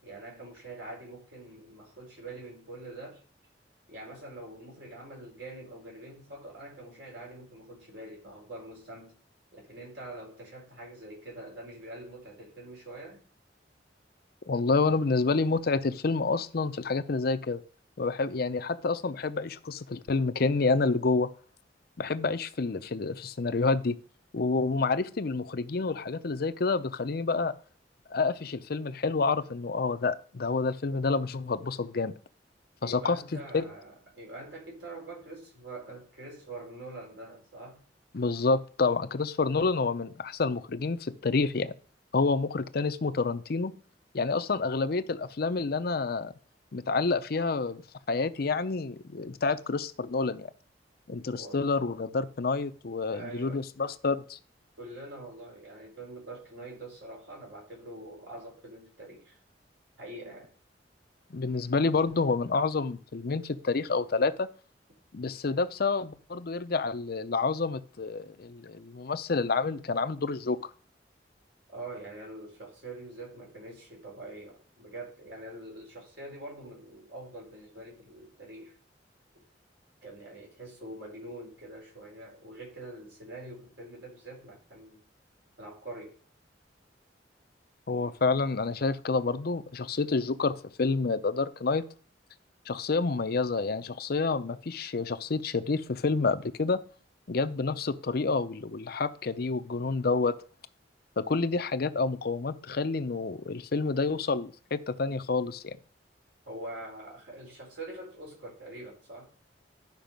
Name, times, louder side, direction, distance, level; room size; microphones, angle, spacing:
voice 1, 0.0-3.2 3.9-9.2 9.5-13.2 32.8-37.8 51.3-51.8 53.1-53.6 54.8-59.4 60.0-60.5 71.7-78.8 80.0-85.0 85.6-86.2 106.4-109.3, right 2 dB, 75° right, 4.9 m, -44 dB
voice 2, 14.5-17.6 18.0-21.3 22.0-24.0 24.3-27.5 28.1-32.1 32.8-33.6 38.1-41.7 42.1-43.7 44.1-46.3 46.7-47.8 48.1-50.5 51.1-54.4 61.3-64.5 65.1-70.6 87.9-91.8 92.7-96.8 97.3-100.3 101.2-105.8, left 4 dB, 55° left, 0.6 m, -28 dB
12.0 x 5.3 x 5.2 m
head